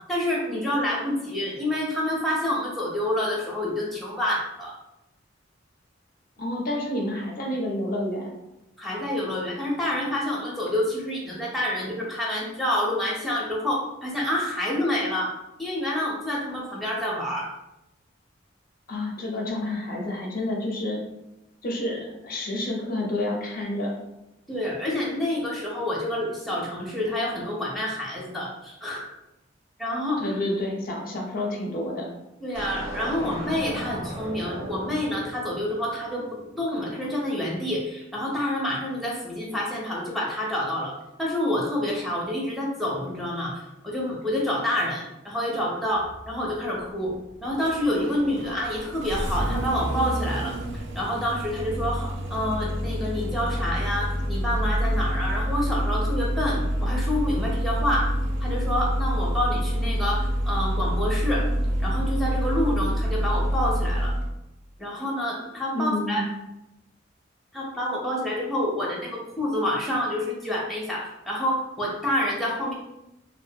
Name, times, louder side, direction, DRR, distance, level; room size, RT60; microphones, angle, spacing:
voice 1, 0.1-4.7 8.8-15.3 15.6-17.5 24.5-29.1 29.8-30.3 32.4-40.9 41.2-47.1 47.4-50.5 51.0-58.1 58.4-61.5 61.8-64.1 64.8-66.2 67.5-72.7, left 1 dB, ahead, -5 dB, 0.5 m, -28 dB
voice 2, 6.4-8.3 18.9-21.0 21.6-24.0 30.2-32.1 65.7-66.2, left 1 dB, 50° left, -1 dB, 0.5 m, -29 dB
sound 1, 32.5-36.9, right 1 dB, 90° right, 0.8 m, -37 dB
Engine starting, 45.9-64.3, equal, 75° right, 0.4 m, -27 dB
2.4 x 2.1 x 2.7 m, 0.90 s
head